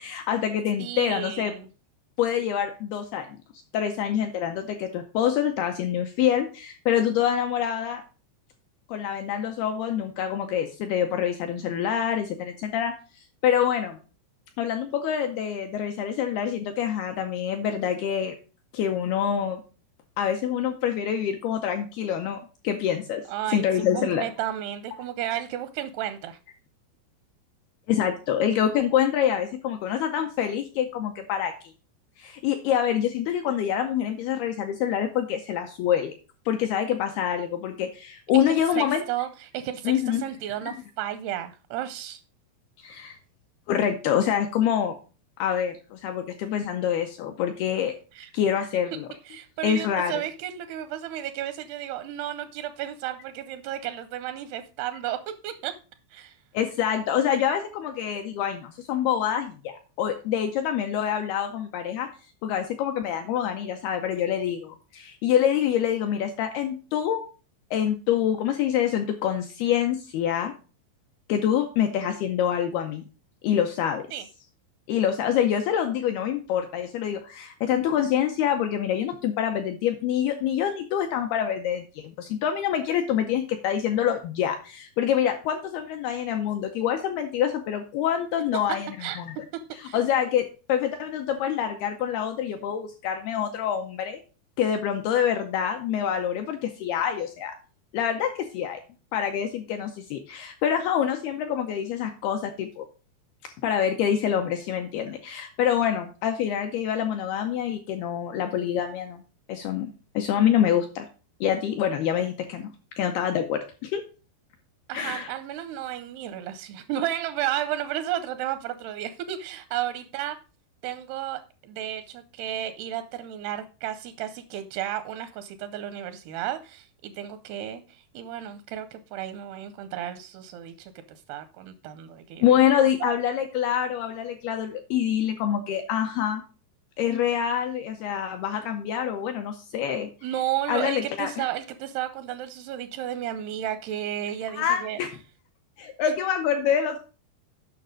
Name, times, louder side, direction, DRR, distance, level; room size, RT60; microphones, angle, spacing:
voice 1, 0.0-1.5 2.2-3.3 3.7-8.0 8.9-12.9 13.4-14.0 14.6-18.4 18.7-19.6 20.2-24.3 27.9-31.5 32.2-36.1 36.5-39.0 39.9-40.2 40.7-40.8 42.8-43.2 43.7-44.9 45.4-48.0 48.3-49.1 49.6-50.2 56.5-62.1 62.4-67.2 67.7-70.5 71.3-73.0 73.4-74.0 74.9-89.3 89.8-94.2 94.6-97.6 97.9-98.8 99.1-102.9 103.4-109.2 109.5-111.1 111.4-112.7 113.0-114.0 114.9-115.3 132.4-136.4 137.0-140.1 140.7-141.5 144.5-145.1 145.8-147.0, left 9 dB, 80° left, 6 dB, 2.2 m, -26 dB
voice 2, 0.8-1.7 23.3-26.4 38.3-42.2 48.1-48.3 48.9-49.0 49.3-55.2 55.4-55.7 56.1-56.4 74.1-74.2 89.0-89.2 89.8-90.0 114.9-120.4 120.8-130.9 131.3-132.6 133.0-133.1 140.2-145.0, right 12 dB, 85° right, 10 dB, 2.3 m, -33 dB
9.1 x 5.8 x 5.0 m, 0.35 s
omnidirectional pair, 5.3 m